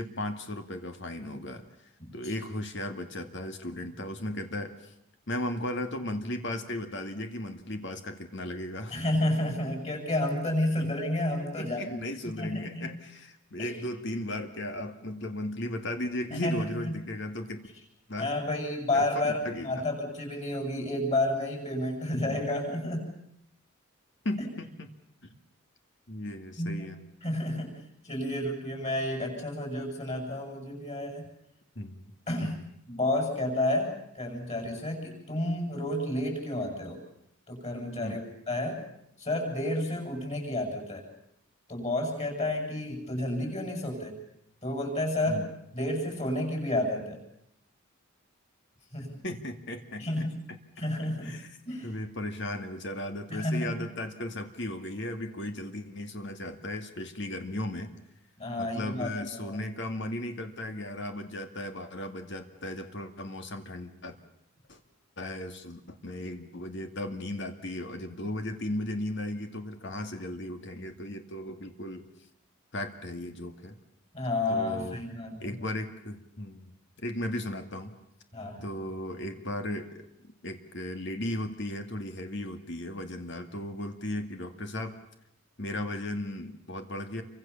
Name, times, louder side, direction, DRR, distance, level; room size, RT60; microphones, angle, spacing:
voice 1, 0.0-1.7 2.1-4.9 5.3-9.0 10.8-10.9 11.5-17.7 18.1-18.3 18.9-19.7 22.1-22.4 24.2-24.9 25.2-25.4 26.1-27.0 31.8-32.1 32.4-32.7 38.0-38.3 45.3-45.4 49.2-50.6 51.2-51.6 51.8-57.9 58.6-64.2 64.7-64.8 65.2-72.1 72.7-73.8 74.5-75.0 75.4-76.7 77.0-77.9 78.6-85.0 85.6-87.2, left 1 dB, 55° left, 6 dB, 2.3 m, -36 dB
voice 2, 2.0-2.3 8.9-12.0 12.3-13.0 13.6-13.7 16.3-16.9 18.2-23.1 26.6-31.3 32.3-32.6 32.9-37.0 37.5-38.2 38.5-38.8 39.2-41.0 41.7-44.2 44.6-45.5 45.7-47.2 48.9-49.2 50.0-50.4 50.8-51.4 51.6-52.0 53.3-53.8 58.4-59.6 74.1-75.6 78.3-78.7, left 1 dB, 30° left, 2 dB, 7.9 m, -31 dB
28.5 x 25.0 x 7.2 m, 0.78 s
head